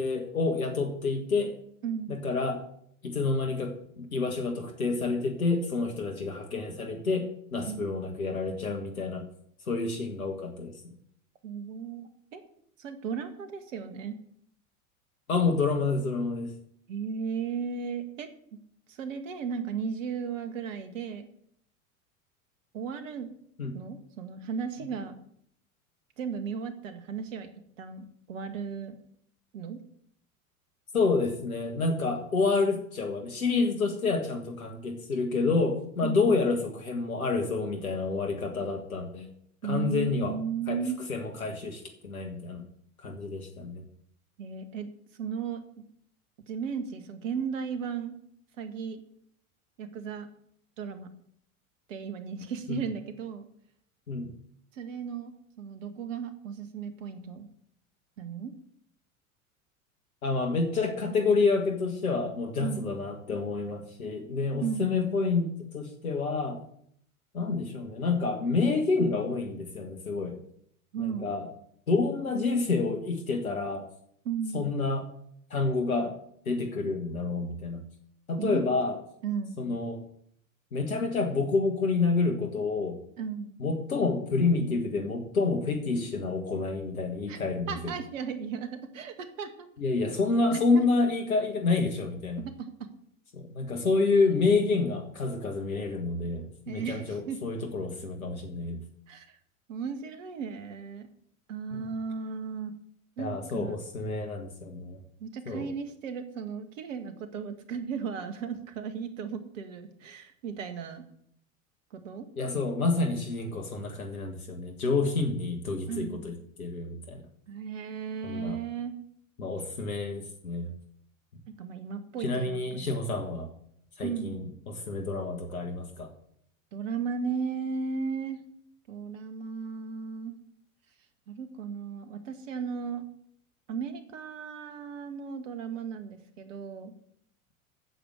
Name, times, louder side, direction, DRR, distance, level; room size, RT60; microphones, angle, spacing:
voice 1, 0.0-1.5 2.1-2.6 3.0-9.2 9.7-10.7 15.3-16.5 23.6-23.7 30.9-39.3 39.6-40.4 40.7-40.8 41.1-42.7 43.0-43.8 52.7-52.8 54.1-54.3 60.2-66.6 67.3-70.4 71.0-71.5 71.9-73.8 74.5-75.0 75.5-76.1 76.5-77.8 78.3-79.0 79.6-80.0 80.7-83.0 83.6-87.9 89.8-92.4 93.3-98.8 103.2-105.0 105.5-105.7 112.4-116.3 116.6-117.2 118.2-118.6 119.4-120.7 122.2-123.5 124.0-126.1, left 3 dB, 80° left, 4 dB, 1.7 m, -28 dB
voice 2, 1.8-2.2 7.7-7.9 11.4-12.4 12.8-14.2 16.9-18.3 18.9-21.3 22.7-23.3 23.7-25.2 26.2-27.5 27.8-29.0 29.5-29.8 36.0-36.4 39.6-41.0 44.4-44.9 45.2-45.8 46.5-48.2 48.6-49.0 49.8-50.3 50.8-51.1 51.9-53.5 54.7-55.3 55.6-57.5 58.2-58.5 62.6-63.0 64.6-65.0 70.9-71.3 74.3-74.7 78.4-78.9 79.2-79.7 83.2-83.6 87.3-87.4 87.7-89.7 90.5-90.9 92.4-92.9 96.7-97.4 99.1-99.4 99.7-101.1 101.5-102.7 103.2-103.8 105.2-111.1 111.9-112.3 115.9-116.3 117.5-119.0 121.5-122.9 124.0-124.5 126.7-128.4 128.9-130.4 131.3-133.0 133.7-136.9, right 6 dB, 65° right, 9 dB, 1.8 m, -35 dB
10.0 x 7.2 x 7.9 m, 0.68 s
figure-of-eight pair, 85°, 42 cm